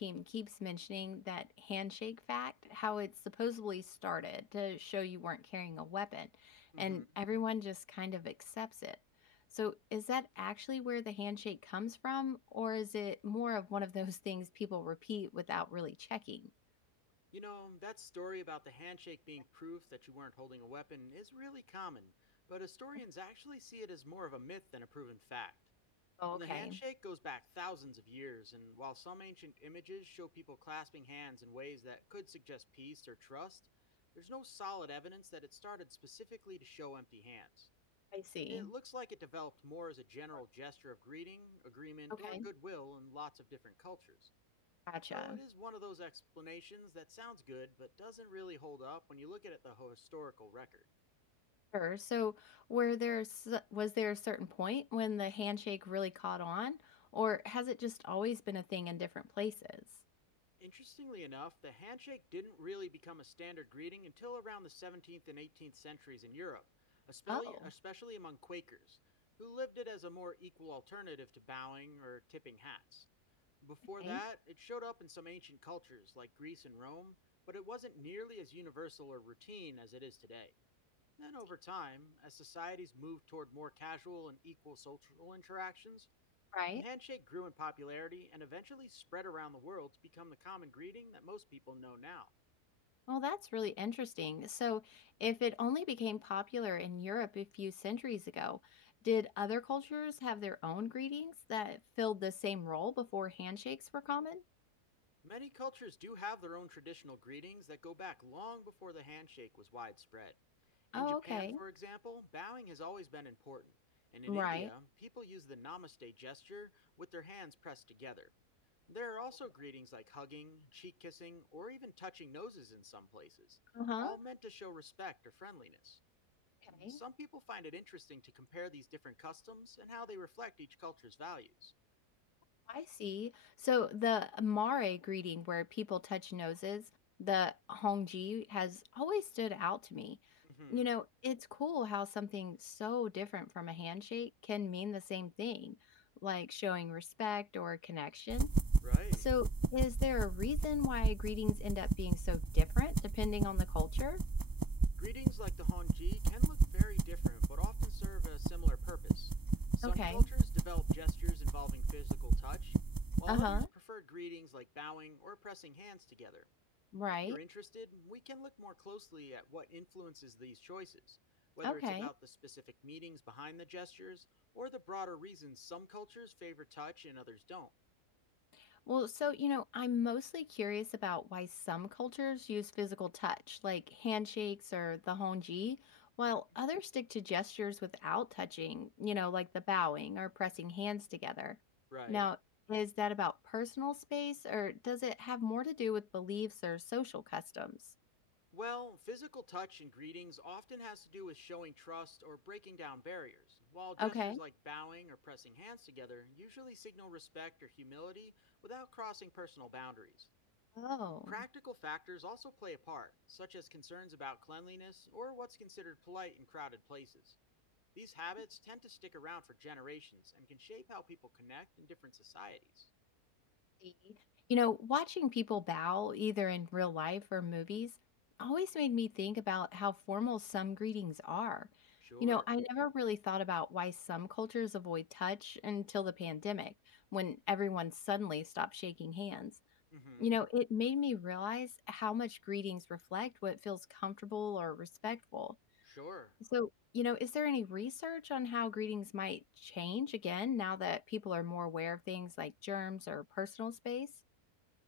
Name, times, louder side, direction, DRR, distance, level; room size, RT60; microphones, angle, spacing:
voice 1, 0.0-9.0 9.5-16.5 26.2-26.8 38.1-38.7 42.1-42.5 44.9-45.4 51.7-56.8 57.1-59.8 67.3-67.4 74.0-74.2 86.5-86.8 93.1-104.4 110.9-111.6 114.3-114.7 123.7-124.2 126.6-127.0 132.7-136.9 137.2-140.2 140.7-145.8 146.2-148.5 149.3-154.2 159.8-160.2 163.3-163.7 166.9-167.4 171.6-172.1 178.6-191.6 192.1-192.4 192.7-197.8 204.0-204.4 210.8-211.3 223.8-224.2 224.5-227.9 228.4-231.7 232.2-236.7 237.1-239.5 240.2-245.6 246.5-246.7 246.9-254.1, left 8 dB, 80° left, 2.0 m, -38 dB
voice 2, 6.7-7.1 17.3-25.6 26.3-33.6 34.1-37.7 38.5-44.3 45.1-50.8 60.6-69.0 69.4-73.1 73.6-77.2 77.5-80.5 81.2-86.1 86.7-92.3 105.2-110.4 110.9-113.7 114.1-118.3 118.9-123.6 124.0-126.0 126.7-131.7 140.4-140.9 148.8-149.2 155.0-159.3 159.8-162.8 163.2-166.5 167.2-171.2 171.6-174.3 174.5-177.7 191.9-192.3 198.5-210.3 211.1-217.4 218.0-222.9 232.0-232.5 239.9-240.3 245.8-246.3, left 4 dB, 30° left, 2.8 m, -49 dB
sound 1, 148.3-163.7, right 3 dB, 25° right, 0.4 m, -33 dB
open air
omnidirectional pair, 1.7 m